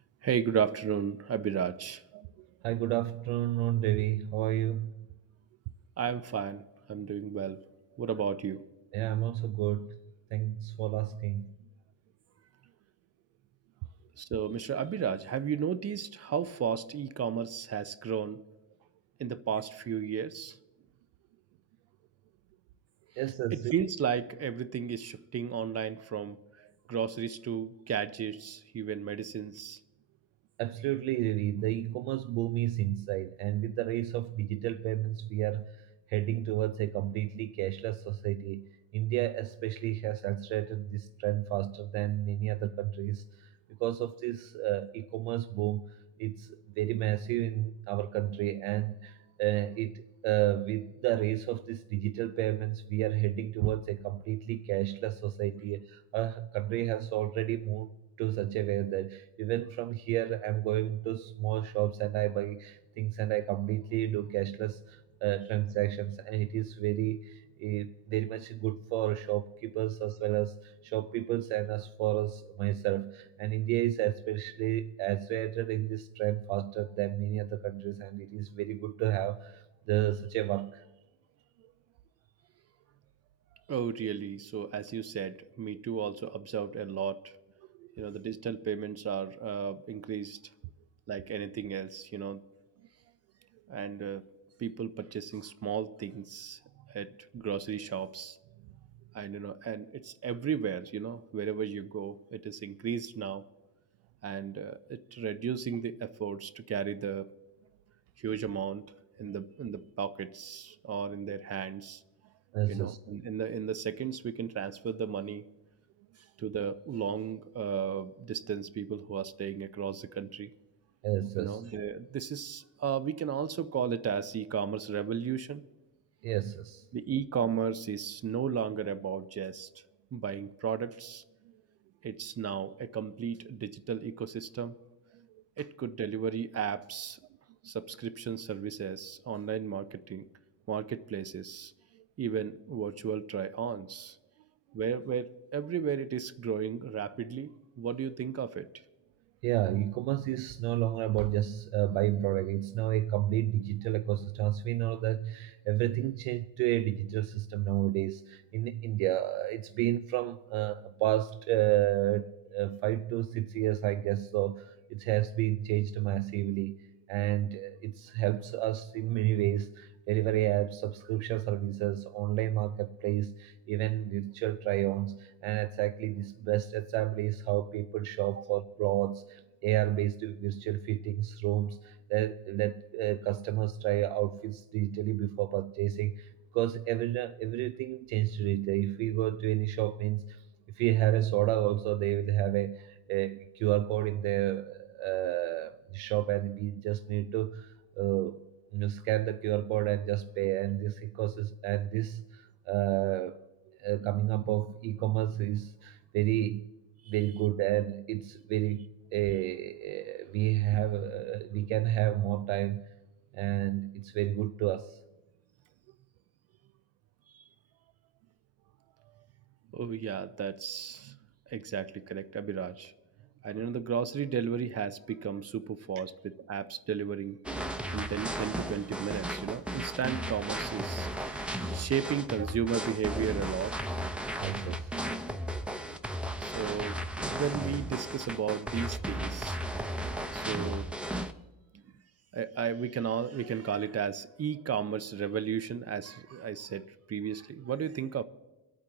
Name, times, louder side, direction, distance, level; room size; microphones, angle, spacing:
voice 1, 0.2-2.0 6.0-7.6 8.0-8.7 14.2-18.4 19.2-20.6 23.5-26.4 26.9-29.8 83.7-87.2 88.0-90.4 91.1-92.4 93.7-94.2 94.6-96.6 96.9-98.4 99.1-103.5 104.2-107.3 108.2-108.8 109.2-112.0 112.7-115.5 116.4-120.5 121.4-125.6 126.9-129.7 130.1-131.2 132.0-134.7 135.6-137.2 137.6-140.3 140.7-141.7 142.2-144.2 144.7-148.7 178.3-178.4 207.1-207.2 217.3-217.4 219.7-221.1 221.5-222.9 223.4-227.4 227.9-233.8 235.9-236.0 236.4-239.6 240.3-240.9 242.3-248.2, right 8 dB, 35° right, 0.6 m, -34 dB
voice 2, 2.1-5.1 8.9-9.9 10.3-11.5 23.2-23.7 30.6-43.5 43.8-57.9 58.2-80.8 109.3-109.4 112.5-113.0 121.0-121.6 126.2-126.9 149.4-190.4 190.7-198.5 198.7-203.4 203.8-206.7 207.1-208.9 209.1-212.8 213.3-215.0 234.4-234.9, right 15 dB, 85° right, 0.5 m, -31 dB
sound 1, 227.5-241.3, equal, ahead, 0.9 m, -35 dB
23.5 x 8.6 x 3.8 m
supercardioid pair, 80°, 46 cm